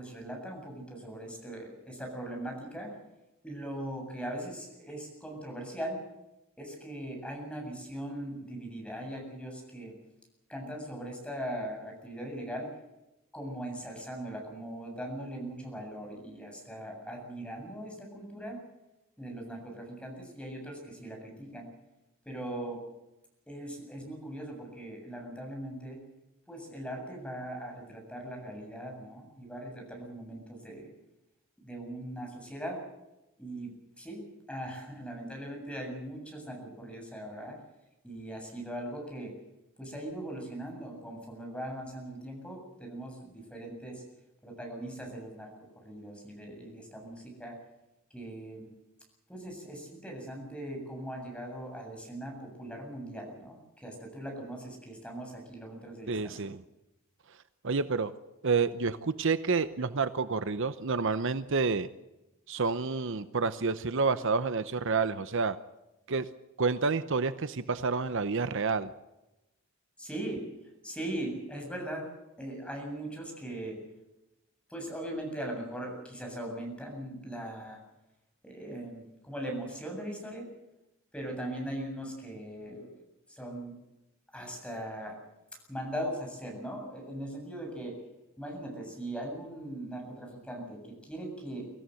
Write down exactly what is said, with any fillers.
Pues relata un poquito sobre este, esta problemática. Lo que a veces es controversial es que hay una visión dividida. Hay aquellos que cantan sobre esta actividad ilegal como ensalzándola, como dándole mucho valor y hasta admirando esta cultura de los narcotraficantes, y hay otros que sí la critican. Pero es, es muy curioso porque lamentablemente pues el arte va a retratar la realidad, ¿no? Y va a retratar los momentos de, de una sociedad. Y sí, ah, lamentablemente hay muchos narcocorridos ahora, y ha sido algo que pues ha ido evolucionando conforme va avanzando el tiempo. Tenemos diferentes protagonistas de los narcocorridos y de, de esta música que pues es, es interesante cómo ha llegado a la escena popular mundial, ¿no? Que hasta tú la conoces, que estamos a kilómetros de Sí, distancia. sí. Oye, pero eh, yo escuché que los narcocorridos normalmente son, por así decirlo, basados en hechos reales, o sea, que cuentan historias que sí pasaron en la vida real. Sí, sí, es verdad. Eh, hay muchos que, pues obviamente a lo mejor quizás aumentan la, eh, como la emoción de la historia, pero también hay unos que son hasta mandados a hacer, ¿no? En el sentido de que, imagínate, si hay un narcotraficante que quiere que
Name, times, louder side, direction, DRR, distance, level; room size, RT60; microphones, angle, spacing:
voice 1, 0.0-2.9 3.4-6.0 6.6-9.9 10.5-12.7 13.3-18.6 19.2-21.7 22.3-22.8 23.5-26.0 26.5-30.9 31.6-32.8 33.4-33.7 34.0-34.2 34.5-37.6 38.0-39.3 39.8-44.0 44.4-45.5 45.8-47.6 48.1-48.7 49.3-56.4 70.0-70.4 70.8-72.1 72.4-73.8 74.7-77.8 78.4-80.4 81.1-82.9 83.4-83.7 84.3-85.1 85.7-87.9 88.4-91.7, right 1 dB, 5° left, 1 dB, 7.6 m, -40 dB
voice 2, 56.1-56.6 57.6-58.1 58.4-61.9 62.5-65.6 66.1-66.3 66.6-68.9, right 4 dB, 65° right, 13 dB, 0.8 m, -29 dB
24.5 x 16.0 x 7.8 m, 0.96 s
head